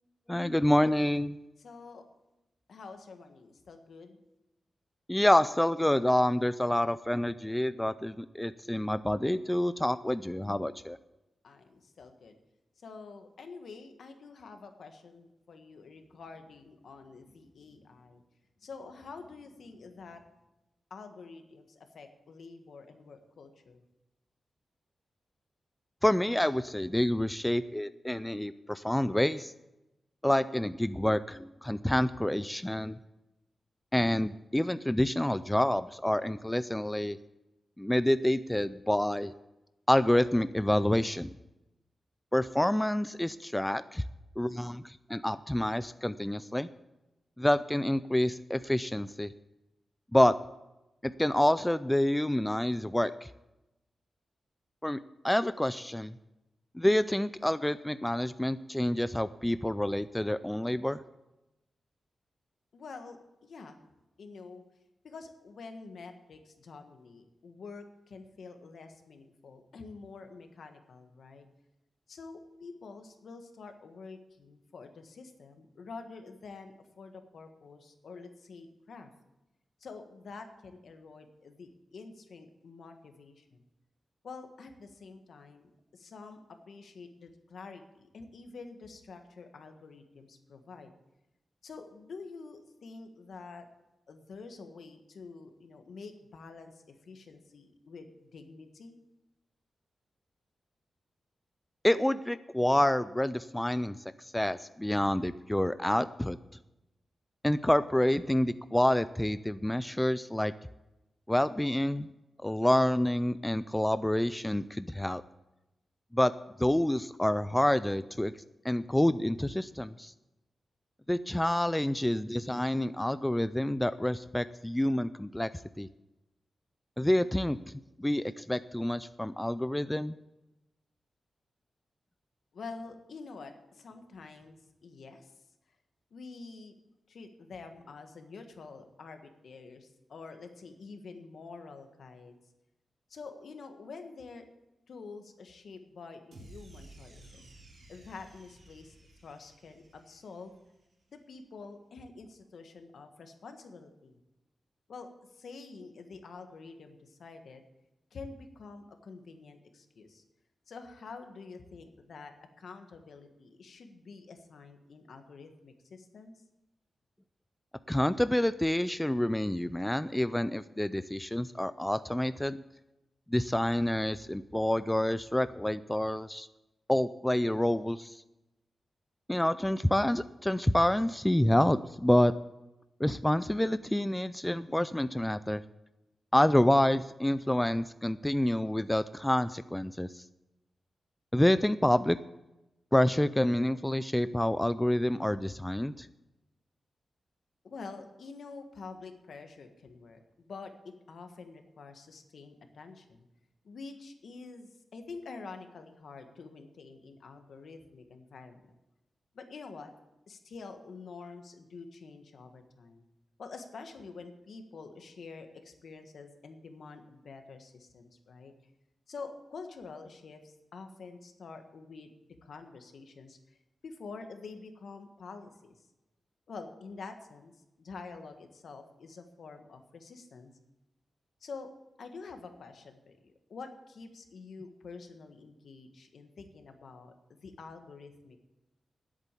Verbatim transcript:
Hi, good morning. So, how's your morning? Still good? Yeah, still good. Um, there's a lot of energy that is, it's in my body to talk with you. How about you? I'm still good. So, anyway, I do have a question for you regarding on the A I. So, how do you think that algorithms affect labor and work culture? For me, I would say they reshape it in a profound ways, like in a gig work, content creation, and even traditional jobs are increasingly mediated by algorithmic evaluation. Performance is tracked, ranked, and optimized continuously. That can increase efficiency, but it can also dehumanize work. For me, I have a question. Do you think algorithmic management changes how people relate to their own labor? Well, yeah, you know, because when metrics dominate, work can feel less meaningful and more mechanical, right? So people s- will start working for the system rather than for the purpose or let's say craft. So that can erode the instinct motivation. While at the same time, some appreciate the clarity and even the structure algorithms provide. So do you think that there's a way to, you know, make balance efficiency with dignity? It would require redefining success beyond a pure output, incorporating the qualitative measures like well-being, learning, and collaboration could help. But those are harder to ex- encode into systems. The challenge is designing algorithm that respects human complexity. Do you think we expect too much from algorithm? Well, you know what? Sometimes, yes, we treat them as a neutral arbiters or let's say even moral guides. So, you know, when their tools are shaped by human choices, that misplaced trust can absolve the people and institution of responsibility. Well, saying the algorithm decided can become a convenient excuse. So, how do you think that accountability should be assigned in algorithmic systems? Accountability should remain human even if the decisions are automated. Designers, employers, regulators all play roles. You know, transparency, transparency helps, but responsibility needs enforcement to matter. Otherwise, influence continue without consequences. Do you think public pressure can meaningfully shape how algorithms are designed? Well, you know, public pressure can work, but it often requires sustained attention, which is, I think, ironically hard to maintain in algorithmic environment. But you know what? Still, norms do change over time. Well, especially when people share experiences and demand better systems, right? So, cultural shifts often start with the conversations before they become policies. Well, in that sense, dialogue itself is a form of resistance. So, I do have a question for you. What keeps you personally engaged in thinking about the algorithmic?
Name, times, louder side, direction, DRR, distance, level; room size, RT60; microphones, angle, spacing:
voice 1, 0.3-1.4 5.1-11.0 26.0-29.5 30.2-33.0 33.9-37.2 37.8-39.3 39.9-41.3 42.3-44.0 44.4-46.7 47.4-49.3 50.1-50.3 51.0-53.3 54.8-55.0 55.2-56.2 56.7-61.0 101.8-104.0 104.3-106.4 107.4-110.5 111.3-112.1 112.4-115.2 116.1-116.3 116.6-118.3 118.6-120.1 121.1-125.5 125.8-125.9 127.0-127.6 128.0-130.2 167.9-172.6 173.3-176.5 176.9-178.2 179.3-182.3 183.0-185.6 186.3-190.1 191.3-192.2 192.9-196.1, left 1 dB, 5° left, 13 dB, 0.3 m, -28 dB
voice 2, 1.6-2.0 2.7-4.2 11.4-12.3 12.8-18.2 18.6-20.2 20.9-23.8 62.7-63.2 63.4-63.8 64.2-64.6 65.0-71.5 72.1-79.1 79.8-83.6 84.2-86.4 86.7-90.9 91.6-93.7 94.1-99.0 132.5-135.3 136.1-136.7 137.1-142.3 143.1-144.4 144.9-147.4 147.9-148.9 149.2-150.6 151.1-154.2 154.9-157.6 158.1-160.2 160.7-166.4 197.6-203.3 203.6-208.7 209.3-209.9 210.3-213.0 213.4-218.5 219.1-223.6 223.8-225.7 226.5-227.5 227.8-230.5 231.4-231.7 232.0-238.4, left 4 dB, 75° left, 6 dB, 1.5 m, -47 dB
sound 1, 146.3-150.6, right 1 dB, 75° right, 3.7 m, -54 dB
10.5 x 8.3 x 8.3 m, 0.95 s
wide cardioid pair, 140°, 0 cm